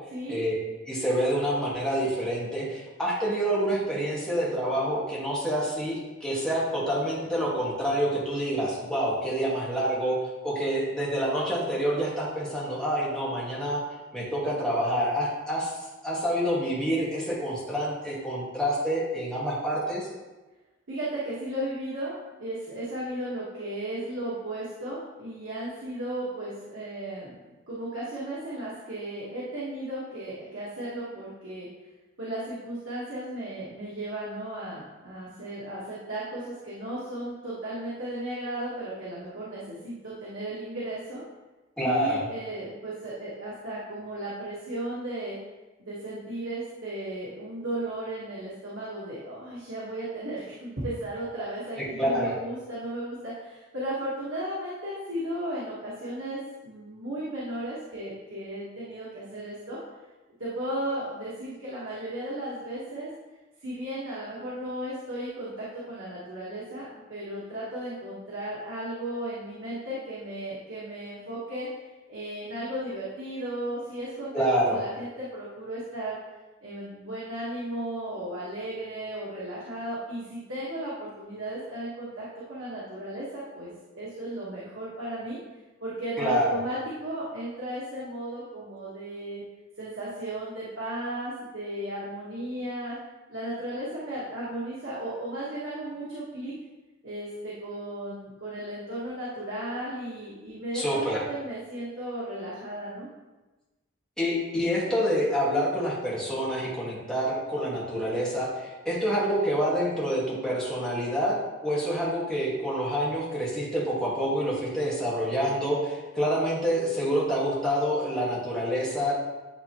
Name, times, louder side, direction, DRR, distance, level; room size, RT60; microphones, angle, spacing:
voice 1, 0.1-0.4 20.9-31.7 32.2-41.2 41.8-45.3 45.8-59.8 60.4-63.1 63.6-71.7 72.1-76.2 76.6-85.4 85.8-89.4 89.8-93.0 93.3-96.5 97.0-103.1, right 1 dB, 90° right, -8 dB, 1.4 m, -35 dB
voice 2, 0.9-10.2 10.4-13.8 14.1-15.7 16.0-20.0 41.8-42.2 51.8-52.3 74.3-74.8 86.2-86.6 100.7-101.2 104.2-111.4 111.6-119.1, equal, 5° left, -7 dB, 1.5 m, -27 dB
9.6 x 3.3 x 3.0 m, 1.2 s
head